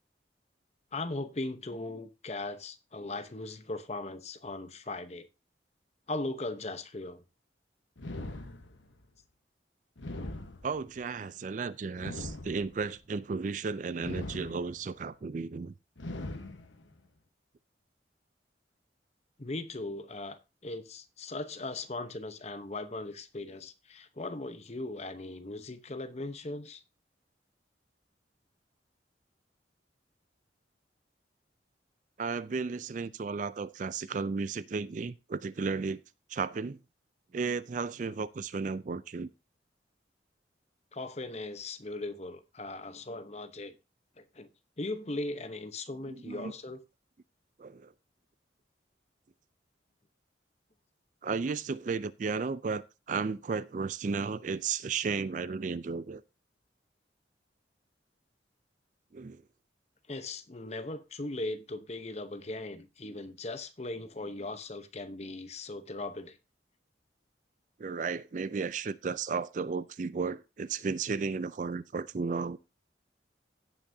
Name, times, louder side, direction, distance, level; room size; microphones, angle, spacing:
voice 1, 0.9-5.3 6.1-7.2 19.4-26.8 40.9-43.7 44.2-44.5 44.8-46.8 60.1-66.4, left 2 dB, 35° left, 0.8 m, -38 dB
sound 1, 8.0-9.0 10.0-11.0 12.0-13.0 14.0-15.0 16.0-17.0, left 1 dB, 85° left, 1.2 m, -41 dB
voice 2, 10.6-15.7 32.2-36.0 36.3-36.8 37.3-39.3 46.1-46.5 47.6-47.9 51.2-56.2 59.1-59.4 67.8-72.6, right 4 dB, 40° right, 0.4 m, -34 dB
16.5 x 6.2 x 2.7 m
head